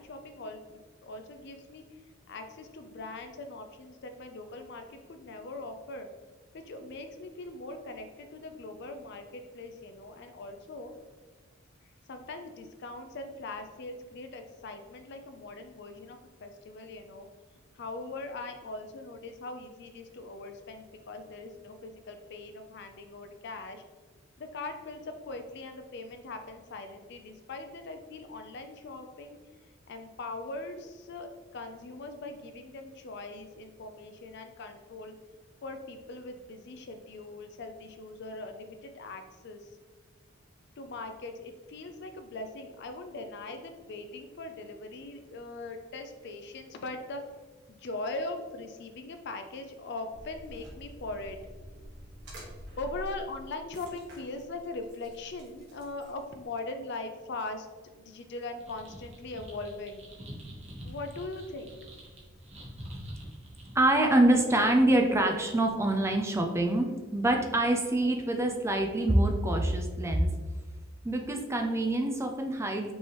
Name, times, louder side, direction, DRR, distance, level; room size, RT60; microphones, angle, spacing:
voice 1, 0.0-1.8 2.3-6.1 6.5-10.9 12.1-17.3 17.8-23.8 24.4-29.4 29.9-35.1 35.6-39.6 40.8-47.2 47.7-51.4 52.7-57.7 58.0-60.0 60.8-61.7, left 2 dB, 55° left, 7 dB, 0.5 m, -41 dB
sound 1, 50.1-56.4, equal, 60° right, 1.3 m, -48 dB
sound 2, 58.6-66.0, equal, 30° right, 1.1 m, -46 dB
voice 2, 63.7-70.3 71.0-72.9, right 1 dB, 15° right, 3 dB, 0.4 m, -25 dB
5.3 x 3.3 x 3.0 m, 1.4 s
head